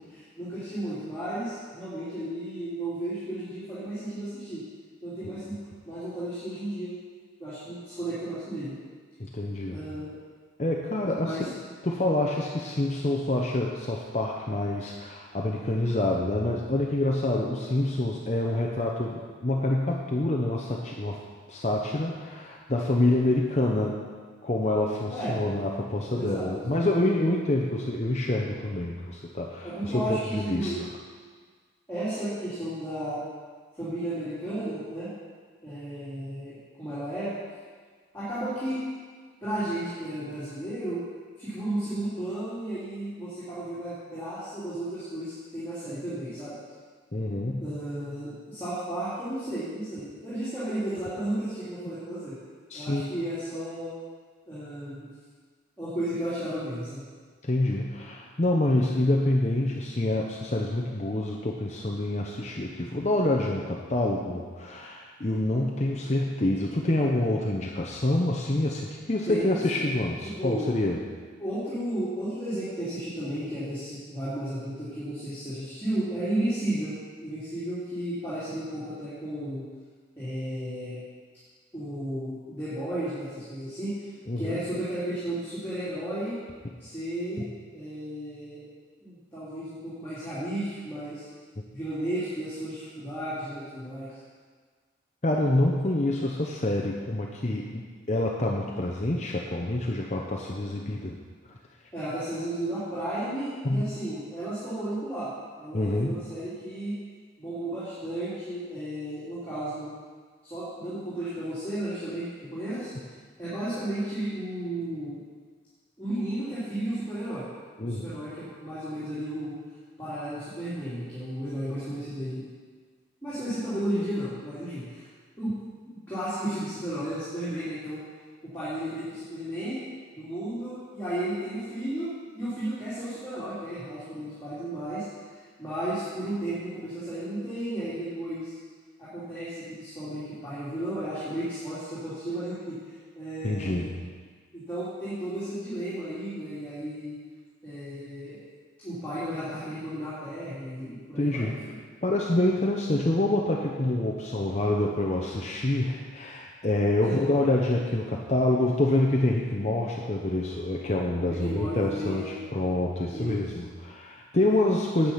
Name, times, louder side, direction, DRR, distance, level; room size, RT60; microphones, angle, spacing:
voice 1, 0.0-4.6 5.0-5.6 5.8-7.0 7.4-8.7 9.7-10.1 11.2-11.5 25.1-25.4 26.1-26.8 29.6-30.8 31.9-33.2 33.8-35.1 35.6-37.3 38.1-38.8 39.4-41.0 41.4-46.5 47.6-52.4 52.7-53.9 54.5-55.1 55.8-57.0 69.3-69.9 70.4-70.7 71.4-79.6 80.2-81.0 81.7-84.1 84.4-86.3 86.8-87.4 87.7-88.6 89.0-91.2 91.7-94.2 101.9-105.3 105.6-107.0 107.4-109.9 110.4-112.9 113.4-115.2 116.0-117.5 117.8-119.5 120.0-122.4 123.2-125.0 125.4-125.5 125.8-128.0 128.5-129.8 130.1-135.0 135.6-138.6 139.0-143.9 144.5-147.1 147.6-148.4 148.8-151.7 157.1-157.2 161.3-162.4 163.1-163.4, right 1 dB, 10° left, -14 dB, 3.6 m, -33 dB
voice 2, 9.2-9.8 10.6-11.5 11.8-21.2 21.5-24.0 24.4-30.9 47.1-47.7 52.7-53.0 57.4-71.0 84.3-84.5 95.2-101.1 103.6-103.8 105.7-106.1 117.8-118.0 143.4-143.8 151.2-151.6 152.0-165.1, left 1 dB, 35° left, -1 dB, 0.8 m, -27 dB
9.5 x 8.7 x 5.7 m, 1.6 s
head